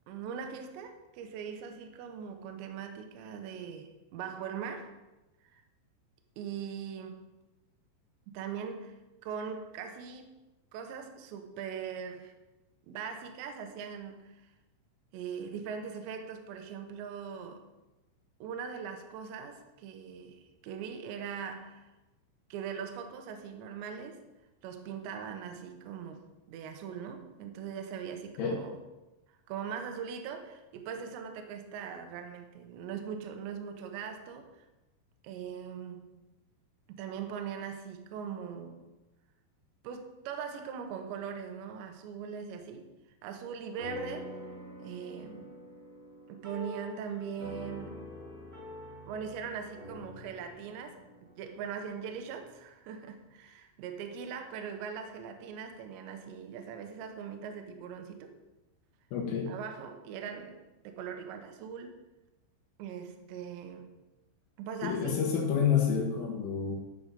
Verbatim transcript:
una fiesta que se hizo así como con temática de bajo el mar y también con casi cosas súper básicas, hacían eh, diferentes efectos. Por ejemplo, una de las cosas que, que vi era que de los focos así normales los pintaban así como de azul, ¿no? Entonces ya se veía así Sí. como, como más azulito y pues eso no te cuesta realmente, no es mucho, no es mucho gasto. Em, También ponían así como, pues todo así como con colores, ¿no? Azules y así, azul y verde. eh, Ponían también, bueno, hicieron así como gelatinas, ye- bueno, hacían jelly shots de tequila, pero igual las gelatinas tenían así, ya sabes, esas gomitas de tiburoncito Ok. abajo y eran de color igual azul. Este, pues Sí, así. esas se pueden hacer cuando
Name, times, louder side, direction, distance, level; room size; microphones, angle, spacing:
voice 1, 0.1-4.9 5.4-5.6 6.4-7.4 8.3-10.4 10.7-12.4 12.9-14.5 15.1-17.7 18.4-21.9 22.5-24.2 24.6-28.8 29.5-34.7 35.2-36.3 36.9-38.9 39.8-42.9 43.2-44.4 44.8-45.6 46.3-48.1 49.1-58.4 59.5-62.0 62.8-64.0 64.6-65.2, right 7 dB, 75° right, 3.1 m, -41 dB
sound 1, 43.8-52.5, left 1 dB, 35° right, 1.0 m, -46 dB
voice 2, 59.1-59.5 64.8-66.8, left 7 dB, 85° left, 3.9 m, -28 dB
13.5 x 6.0 x 5.3 m
omnidirectional pair, 5.5 m